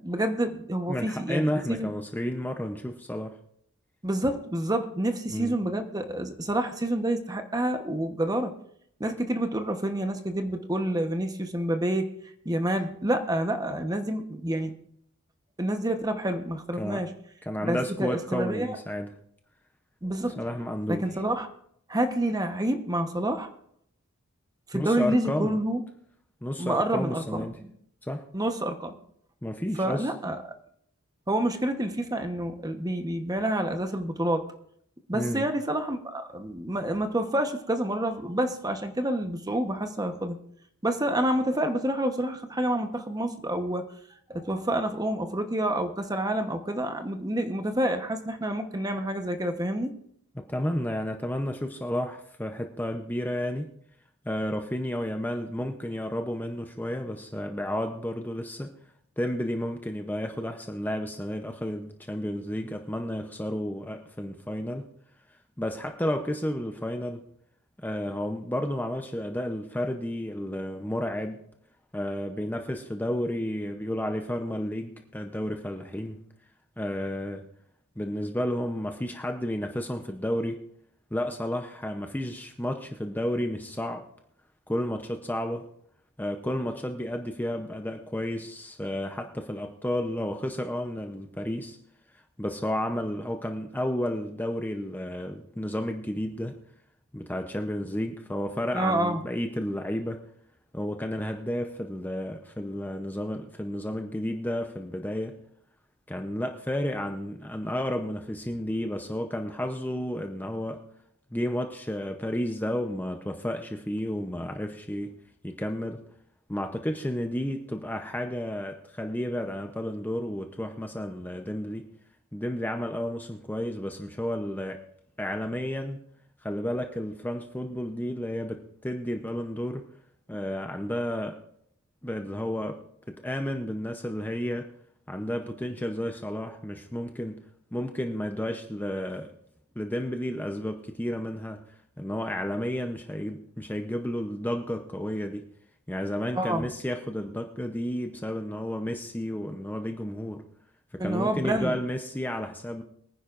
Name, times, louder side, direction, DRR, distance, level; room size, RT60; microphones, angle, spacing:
voice 1, 0.0-1.9 4.0-8.5 9.0-12.1 12.4-14.7 15.6-17.1 17.6-18.8 20.0-20.4 20.9-21.5 21.9-23.5 24.7-25.8 26.6-27.5 28.3-28.9 29.8-30.4 31.3-34.4 35.1-40.4 40.8-43.9 44.3-49.9 98.7-99.2 146.4-146.7 151.0-151.7, right 1 dB, 15° right, 7 dB, 1.0 m, -28 dB
voice 2, 0.9-3.4 5.3-5.5 16.8-17.0 17.5-19.1 20.4-21.2 24.7-25.6 26.4-27.6 28.0-28.2 29.4-30.1 35.1-35.5 50.4-53.7 54.2-58.7 59.2-64.8 65.3-67.2 67.8-71.4 71.9-76.2 76.8-77.4 78.0-80.6 81.1-84.1 84.7-85.7 86.2-91.8 92.1-96.6 97.1-100.2 100.7-105.4 106.1-110.8 111.3-115.2 115.4-116.0 116.5-121.9 122.3-124.8 125.2-126.0 126.4-129.9 130.3-131.4 132.0-132.8 133.1-134.7 135.1-137.4 137.7-139.3 139.8-141.6 142.0-145.5 145.9-150.4 150.9-152.8, left 1 dB, 10° left, 4 dB, 0.7 m, -32 dB
23.5 x 10.0 x 2.5 m, 0.69 s
head